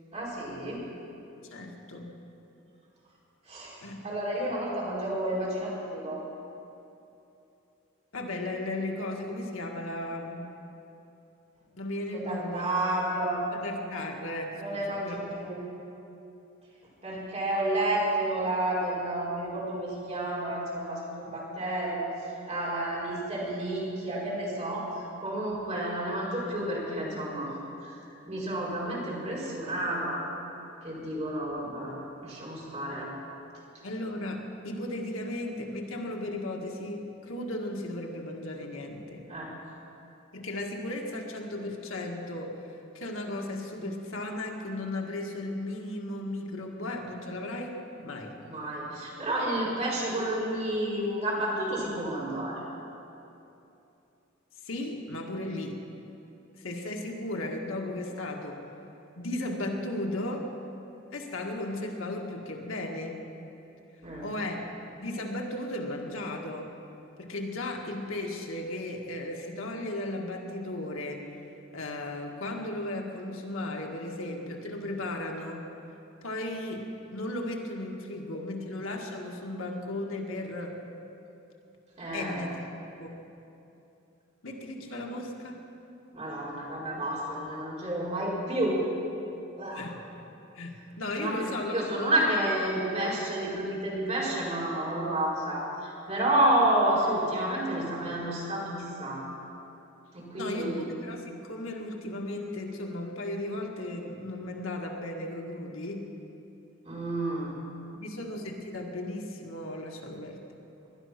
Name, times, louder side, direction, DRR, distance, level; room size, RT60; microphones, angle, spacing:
voice 1, 0.1-0.8 3.5-6.2 12.1-13.5 14.6-15.7 17.0-22.0 22.5-24.9 25.2-27.5 27.8-27.9 28.3-30.2 30.8-31.9 32.2-33.1 39.3-39.5 48.4-52.6 64.0-64.3 82.0-82.4 86.1-88.8 89.6-89.8 91.2-99.2 100.1-100.7 106.8-107.5, right 1 dB, 35° right, -5 dB, 4.8 m, -30 dB
voice 2, 1.5-2.1 3.8-4.6 8.1-10.5 11.7-12.7 13.5-15.4 33.8-39.3 40.3-42.6 42.9-48.4 54.6-55.8 56.6-58.6 59.2-60.5 61.1-63.2 64.2-64.7 65.0-66.7 67.2-71.3 71.7-75.7 76.2-80.8 82.1-82.6 83.0-83.1 84.4-85.6 89.7-90.0 90.6-92.3 100.4-106.1 107.9-110.4, left 1 dB, 75° left, 1 dB, 1.8 m, -35 dB
20.5 x 12.0 x 6.0 m, 2.8 s
head